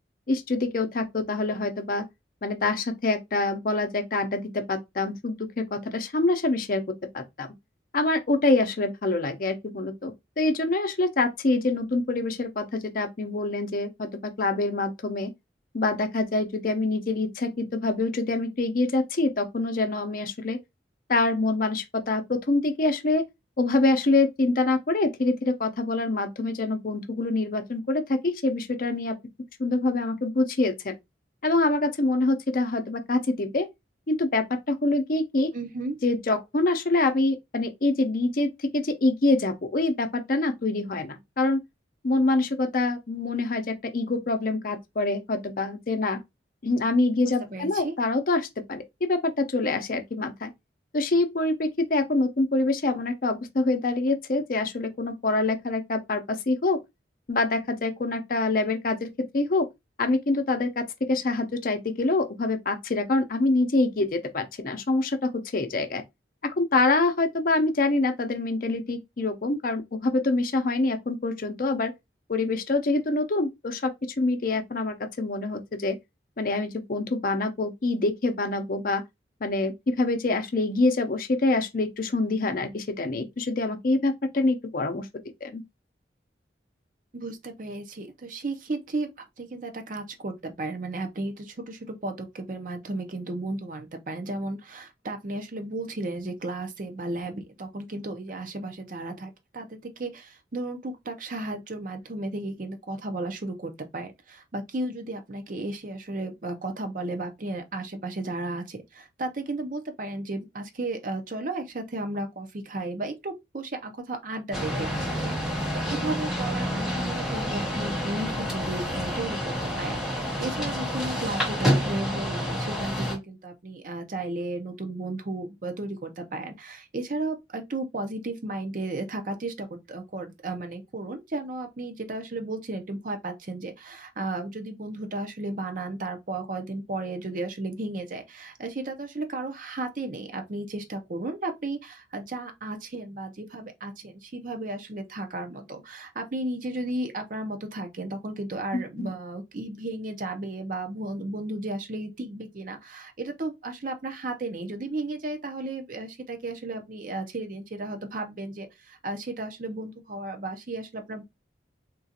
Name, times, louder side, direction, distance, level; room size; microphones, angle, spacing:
voice 1, 0.3-2.1 2.4-6.8 7.1-7.5 7.9-15.3 15.7-20.6 21.1-23.2 23.6-29.2 29.6-31.0 31.4-33.7 34.1-35.5 36.0-41.6 42.0-46.2 46.6-48.8 49.1-50.5 50.9-56.8 57.3-59.7 60.0-66.0 66.4-71.9 72.3-76.0 76.4-79.0 79.4-85.1 85.4-85.6 149.0-149.1, left 2 dB, 50° left, 0.6 m, -25 dB
voice 2, 35.5-36.0 47.2-47.9 87.1-89.1 89.4-161.2, right 2 dB, 50° right, 0.6 m, -34 dB
sound 1, 114.5-123.2, equal, 5° right, 0.9 m, -29 dB
3.8 x 2.4 x 2.7 m
head